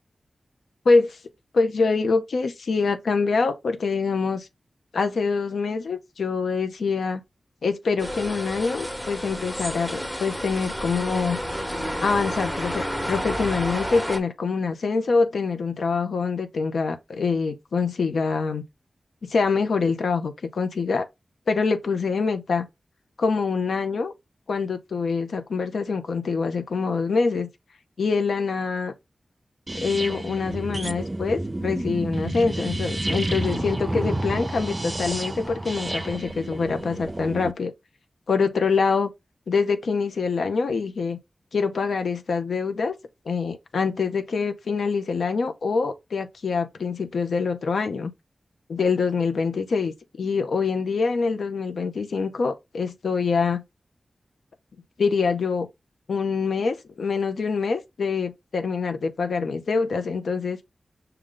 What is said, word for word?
Pues, pues yo digo que sí ha cambiado porque, digamos, hace dos meses yo decía, espero que en un año pues empezar a re- pues tener como avanzar profe- profesionalmente, tener como un ascenso o tener un trabajo donde tenga, eh, consiga, sea mejor el trabajo que consiga, pero le puse de meta como un año cuando tuve esa conversación contigo hace como dos meses y de la nada eh, una semana después recibí un ascenso. Entonces, entonces siento que ese plan cambió totalmente porque nunca pensé que eso fuera a pasar tan rápido. Por otro lado, desde que inicié el año dije, quiero pagar estas deudas eh, antes de que finalice el año o de aquí a principios del otro año, del dos mil veintiséis. Y hoy en día, en el dos mil veinticinco, estoy a, diría yo, un mes, menos de un mes de terminar de pagar mis deudas. Entonces,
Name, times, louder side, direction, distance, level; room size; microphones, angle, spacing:
voice 1, 0.9-1.2 1.5-4.5 4.9-7.2 7.6-11.4 12.0-18.6 19.3-21.1 21.5-22.7 23.2-24.1 24.5-27.5 28.0-28.9 29.8-37.7 38.3-39.1 39.5-41.2 41.5-43.0 43.3-48.1 48.7-53.6 55.0-55.7 56.1-60.6, left 4 dB, 85° left, 0.6 m, -25 dB
sound 1, 8.0-14.2, equal, 5° left, 0.9 m, -30 dB
sound 2, 29.7-37.5, right 1 dB, 35° right, 0.4 m, -30 dB
5.1 x 2.2 x 3.7 m
cardioid pair, 40°, 0 cm